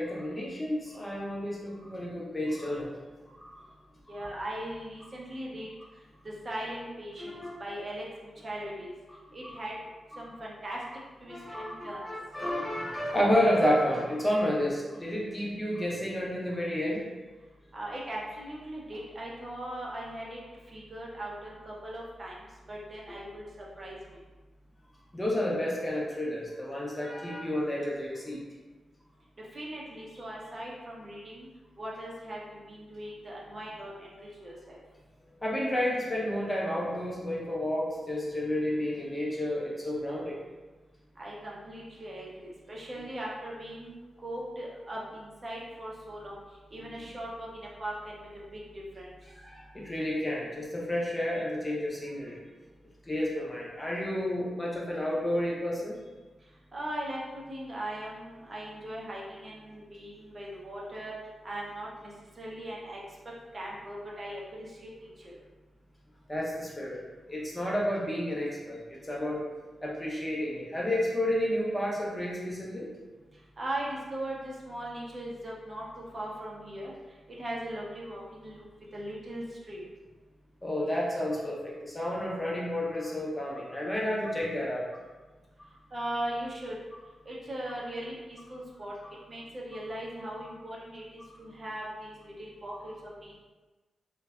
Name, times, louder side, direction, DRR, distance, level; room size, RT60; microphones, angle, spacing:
voice 1, 0.0-2.9 3.3-3.6 4.1-4.2 7.2-7.6 10.2-10.3 11.3-17.0 23.1-23.2 25.1-28.4 35.4-40.4 49.4-52.4 53.0-56.0 66.3-67.0 67.3-69.4 69.8-72.9 80.6-84.9, left 1 dB, 20° left, -4 dB, 0.6 m, -31 dB
voice 2, 4.1-5.7 6.2-8.9 9.3-9.7 10.2-10.8 11.2-12.0 17.7-20.4 20.7-22.4 22.7-23.5 23.8-24.2 29.5-31.5 31.8-34.8 41.2-43.9 44.2-46.4 46.7-49.2 56.7-61.1 61.4-62.1 62.4-63.0 63.5-65.4 73.6-76.9 77.4-78.6 78.9-79.8 85.9-86.8 87.3-88.9 89.3-93.4, right 1 dB, 35° right, -4 dB, 0.6 m, -39 dB
2.5 x 2.1 x 2.3 m, 1.2 s
cardioid pair, 95°, 0 cm